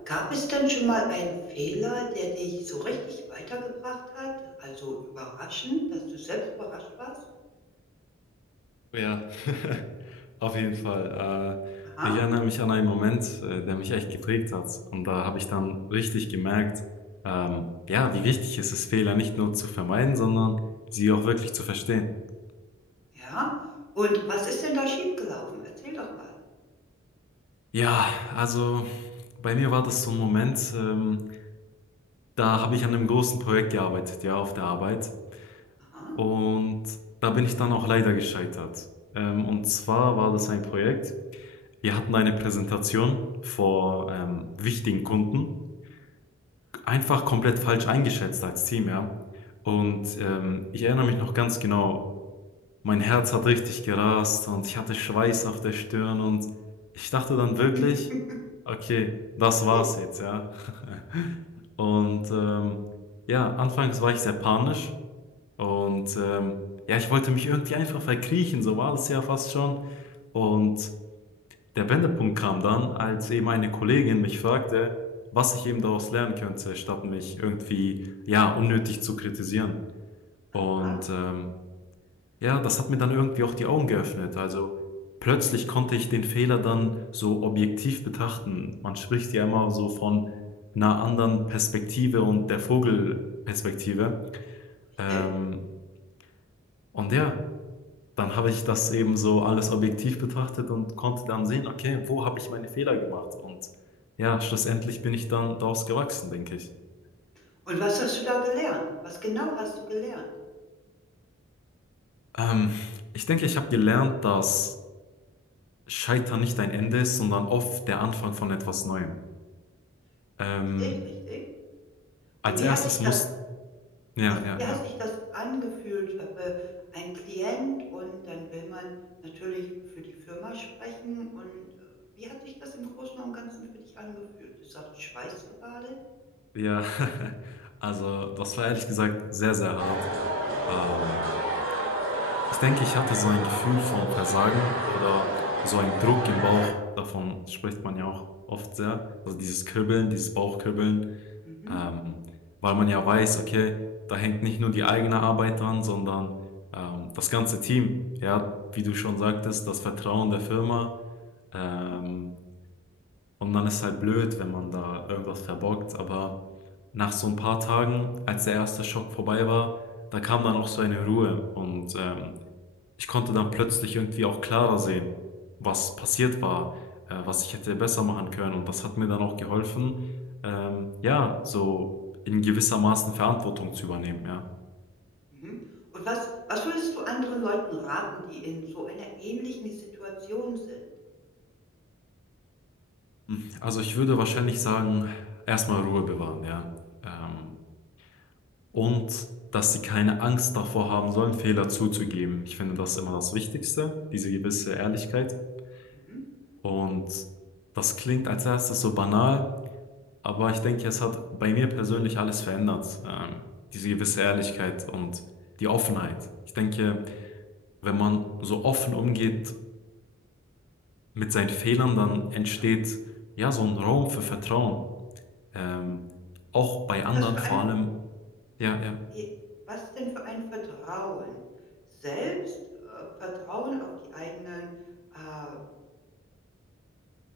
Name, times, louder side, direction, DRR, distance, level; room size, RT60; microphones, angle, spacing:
voice 1, 0.1-7.1 11.8-12.1 23.1-23.5 23.9-26.3 35.8-36.2 57.7-57.8 58.1-58.2 59.7-59.9 80.8-81.0 95.1-95.2 107.7-110.3 120.8-120.9 121.3-121.4 122.5-123.2 124.6-128.9 129.3-129.7 130.3-131.9 132.2-133.5 133.9-136.0 151.4-151.8 185.3-185.6 185.9-190.9 205.9-206.2 222.5-222.7 225.9-226.0 227.1-227.6 229.1-229.2 229.7-231.4 232.0-232.5 232.8-234.7 235.1-235.6, equal, ahead, -3 dB, 1.1 m, -32 dB
voice 2, 8.9-14.7 14.9-16.7 17.2-20.6 20.9-22.1 27.7-29.1 29.4-31.4 32.4-35.5 36.1-37.0 37.2-38.8 39.1-41.6 41.8-45.5 46.8-49.1 49.6-52.0 52.8-56.5 57.0-58.1 58.7-61.4 61.8-62.8 63.3-64.9 65.6-66.6 66.9-70.0 70.3-70.9 71.8-74.9 75.3-79.8 80.5-81.5 82.4-84.7 85.2-90.4 90.7-93.2 93.5-94.4 95.0-95.7 96.9-97.4 98.2-103.6 104.2-106.7 112.3-114.7 115.9-119.1 120.4-121.0 122.4-123.2 124.2-124.8 136.5-140.0 140.7-141.4 142.5-145.3 145.6-148.2 148.5-151.1 151.7-152.2 152.6-153.8 154.1-156.3 156.7-160.9 161.5-162.3 163.4-166.4 166.9-169.8 170.1-172.4 173.0-175.1 175.6-176.7 177.1-180.1 180.4-181.9 182.3-184.4 193.3-196.7 197.0-197.6 198.7-199.2 199.5-205.3 206.6-207.2 207.8-209.5 210.2-213.4 213.7-215.2 215.6-216.2 216.5-217.3 217.8-219.6 221.2-223.0 223.4-224.8 225.5-226.0 226.5-228.0 228.6-229.0, left 5 dB, 90° left, 9 dB, 0.3 m, -26 dB
sound 1, 139.8-146.7, right 1 dB, 80° right, 0.9 m, -29 dB
4.2 x 3.0 x 3.8 m, 1.3 s
head